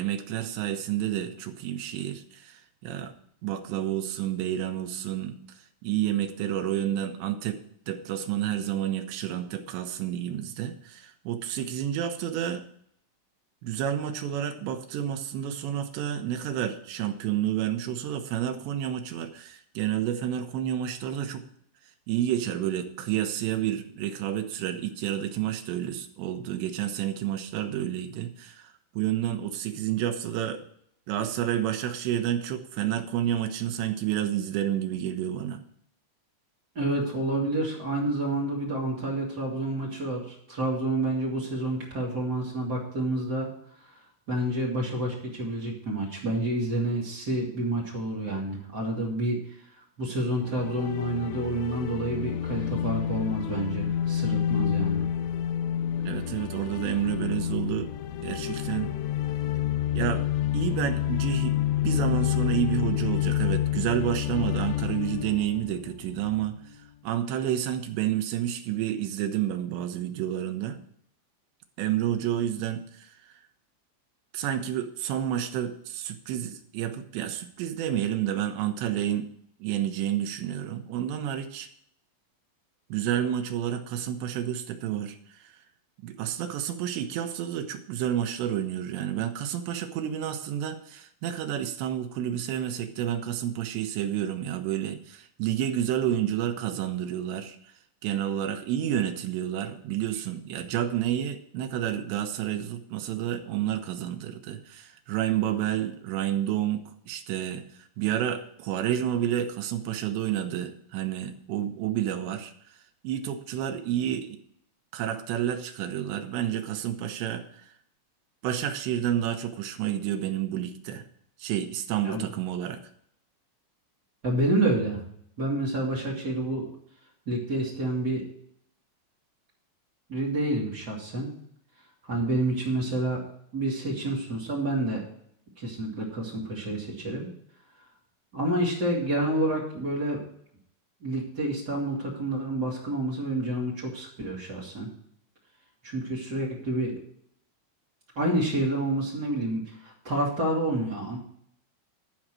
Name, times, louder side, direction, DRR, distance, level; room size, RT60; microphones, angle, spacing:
voice 1, 0.0-3.1 3.4-5.3 5.8-7.6 7.9-12.6 13.6-21.4 22.1-30.6 31.1-35.6 56.1-57.9 58.2-58.9 59.9-60.3 60.5-61.6 61.8-70.8 71.8-73.3 74.3-79.3 79.6-81.7 82.9-85.6 86.0-97.7 98.0-112.8 113.0-114.4 114.9-117.4 118.4-121.0 121.4-122.8, right 11 dB, 75° right, 7 dB, 2.8 m, -30 dB
voice 2, 36.7-43.5 44.3-49.4 50.0-55.0 122.0-122.3 124.2-125.0 125.4-126.7 127.2-128.2 130.1-131.3 132.0-133.2 133.5-135.0 135.6-137.3 138.3-140.2 141.0-144.9 145.8-146.9 148.1-151.2, right 1 dB, 45° right, -4 dB, 1.3 m, -29 dB
sound 1, 50.4-66.5, left 11 dB, 80° left, 2.6 m, -29 dB
12.0 x 4.7 x 7.4 m, 0.68 s
omnidirectional pair, 5.5 m